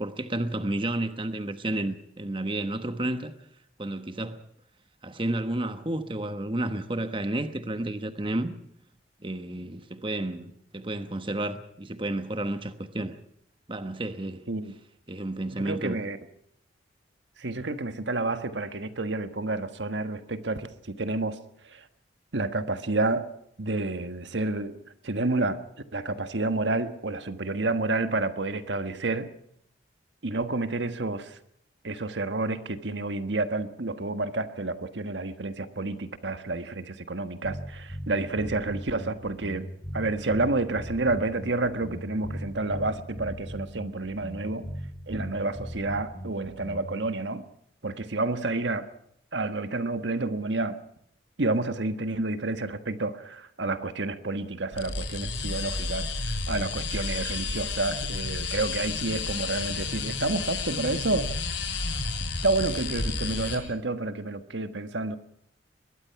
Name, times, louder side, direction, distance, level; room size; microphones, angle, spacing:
voice 1, 0.0-3.3 3.8-4.4 5.0-8.5 9.2-13.2 13.7-14.5 15.1-16.0, right 1 dB, 25° right, 1.1 m, -31 dB
voice 2, 15.5-16.2 17.4-21.4 21.6-21.9 22.3-23.2 23.6-24.8 25.0-25.6 25.9-29.3 30.2-31.4 31.8-39.7 39.9-44.7 45.1-47.4 47.8-48.9 49.3-50.8 51.4-61.3 62.4-65.2, right 2 dB, 75° right, 1.4 m, -29 dB
sound 1, 37.4-47.0, equal, 20° left, 4.6 m, -38 dB
sound 2, 54.7-63.6, left 4 dB, 75° left, 4.8 m, -31 dB
23.0 x 20.5 x 5.8 m
head